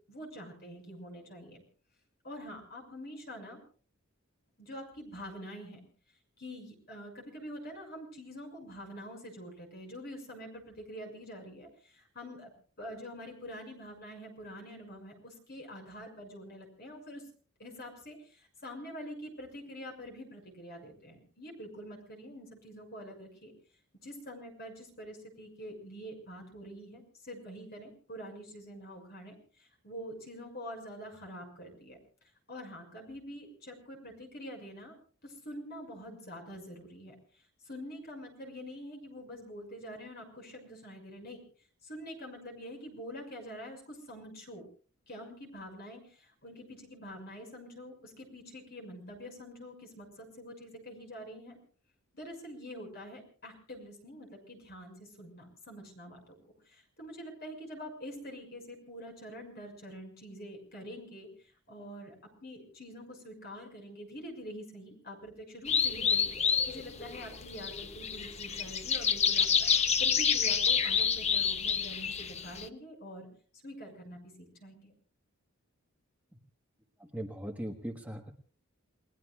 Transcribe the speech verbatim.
वो चाहते हैं कि होने चाहिए। और हाँ, आप हमेशा ना जो आपकी भावनाएँ हैं कि अ, कभी-कभी होता है ना, हम चीज़ों को भावनाओं से जोड़ लेते हैं, जो भी उस समय पर प्रतिक्रिया दी जा रही है, हम अ, प जो हमारी पुरानी भावनाएँ हैं, पुराने अनुभव हैं, उसके आधार पर जोड़ने लगते हैं और फिर उस हिसाब से सामने वाले की प्रतिक्रिया पर भी प्रतिक्रिया देते हैं। ये बिल्कुल मत करिए, इन सब चीज़ों को अलग रखिए। जिस समय पर, जिस परिस्थिति के लिए बात हो रही है, सिर्फ़ वही करें, पुरानी चीज़ें ना उखाड़ें, वो चीज़ों को और ज़्यादा ख़राब करती है। और हाँ, कभी भी जब कोई प्रतिक्रिया देना, तो सुनना बहुत ज़्यादा ज़रूरी है। सुनने का मतलब ये नहीं है कि वो बस बोलते जा रहे हैं और आपको शब्द सुनाई दे रहे हैं, नहीं। सुनने का मतलब ये है कि बोला क्या जा रहा है उसको समझो। क्या उनकी भावनाएँ, उनके पीछे की भावनाएँ समझो, उसके पीछे के मंतव्य समझो, किस मकसद से वो चीज़ें कही जा रही हैं। दरअसल ये होता है एक्टिव लिसनिंग, मतलब कि ध्यान से सुनना, समझना बातों को। तो मुझे लगता है कि जब आप इस तरीके से पूरा चरण दर चरण चीज़ें करेंगे और अपनी चीज़ों को स्वीकार करेंगे, धीरे-धीरे ही सही, अप्रत्यक्ष रूप से ही सही, मुझे लगता है आपकी आदत पूरी चीज़ जाएगी और बिल्कुल आप प्रतिक्रिया को आदत में रोक में रहने से बचा लेंगे और स्वीकार करना भी सीख जाएँगे। आपने बहुत ही उपयुक्त सा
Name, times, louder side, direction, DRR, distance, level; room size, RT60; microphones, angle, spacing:
voice 1, 0.1-1.6 2.2-3.6 4.6-5.8 6.4-12.5 12.8-17.2 17.6-23.5 24.0-35.0 35.2-41.4 41.8-44.6 45.1-51.6 52.1-56.2 56.6-62.2 62.4-66.3 66.7-73.3 73.5-74.9, equal, 45° left, 2 dB, 6.2 m, -46 dB
sound 1, 65.7-72.7, left 6 dB, 30° left, 0.7 m, -29 dB
voice 2, 77.0-78.3, equal, 5° right, 2 dB, 1.3 m, -39 dB
30.0 x 20.0 x 2.4 m, 0.41 s
head